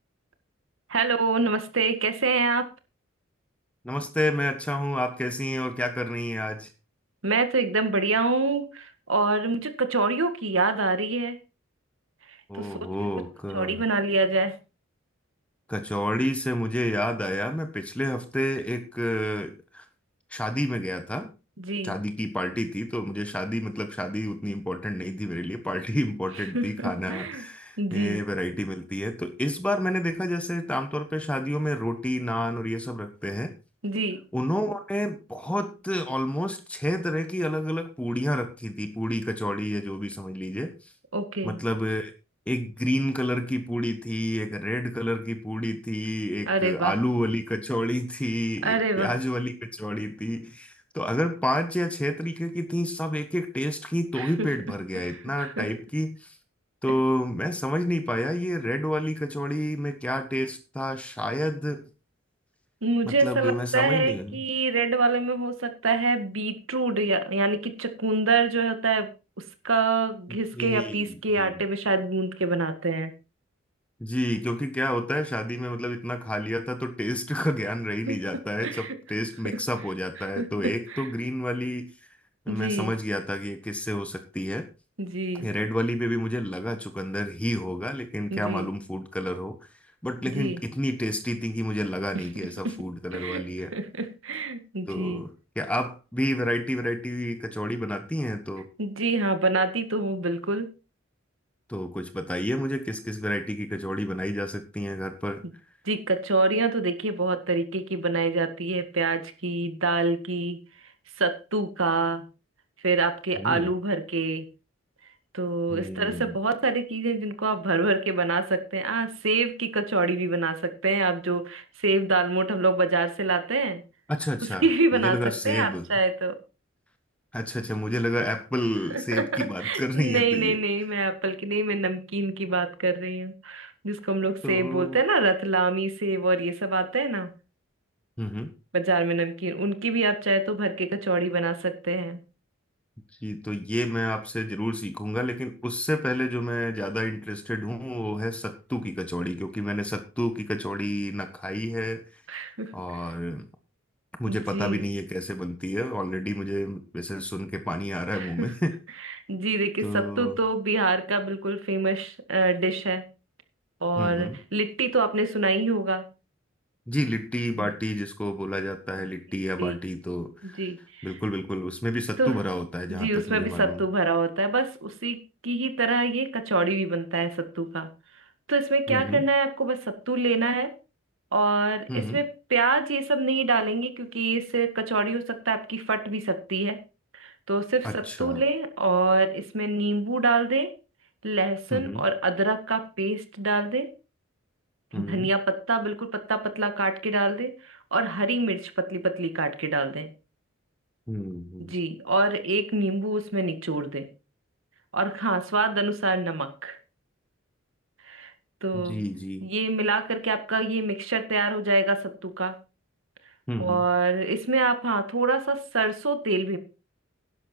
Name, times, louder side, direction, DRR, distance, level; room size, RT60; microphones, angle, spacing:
voice 1, 0.9-2.7 7.2-11.4 12.5-12.8 13.5-14.5 21.6-22.0 26.5-27.5 27.8-28.2 33.8-34.2 41.1-41.6 46.5-47.0 48.6-49.1 54.2-54.5 55.4-55.7 62.8-69.1 69.6-73.1 78.1-78.2 78.6-79.0 80.4-81.1 82.5-82.9 85.0-85.5 88.3-88.7 90.3-90.6 92.6-92.7 93.1-93.4 93.7-95.2 98.8-100.7 105.9-110.6 111.2-112.2 112.8-114.4 115.3-123.8 124.6-125.2 125.4-126.4 128.9-129.3 129.6-137.3 138.7-142.2 152.3-152.7 154.3-154.8 158.1-158.5 159.3-163.0 163.8-166.0 167.6-167.7 169.6-169.8 170.4-171.1 172.2-172.4 172.9-177.9 178.5-180.7 181.3-186.8 187.2-190.7 191.2-193.9 194.9-200.1 201.7-204.1 204.9-206.8 208.1-208.3 208.6-209.0 209.4-212.5 213.6-216.6, right 3 dB, 80° right, 10 dB, 1.9 m, -25 dB
voice 2, 3.8-6.7 12.5-13.8 15.7-19.8 20.3-21.3 21.8-33.5 34.3-40.9 41.4-42.1 42.5-56.4 56.8-61.9 63.1-64.4 70.6-71.6 74.0-81.9 82.5-84.7 85.4-89.6 90.0-93.7 94.9-98.7 101.7-105.4 113.4-113.7 115.7-116.4 124.1-124.7 124.9-125.9 127.3-130.6 134.4-135.0 138.2-138.5 143.2-152.1 152.7-153.5 154.2-158.8 159.8-160.3 164.0-164.4 166.9-170.7 171.0-173.8 178.9-179.2 181.9-182.2 187.8-188.4 191.7-192.0 194.9-195.3 201.1-201.8 208.7-209.5 213.5-213.8, equal, 5° left, 8 dB, 1.3 m, -30 dB
11.5 x 11.0 x 4.4 m, 0.31 s
head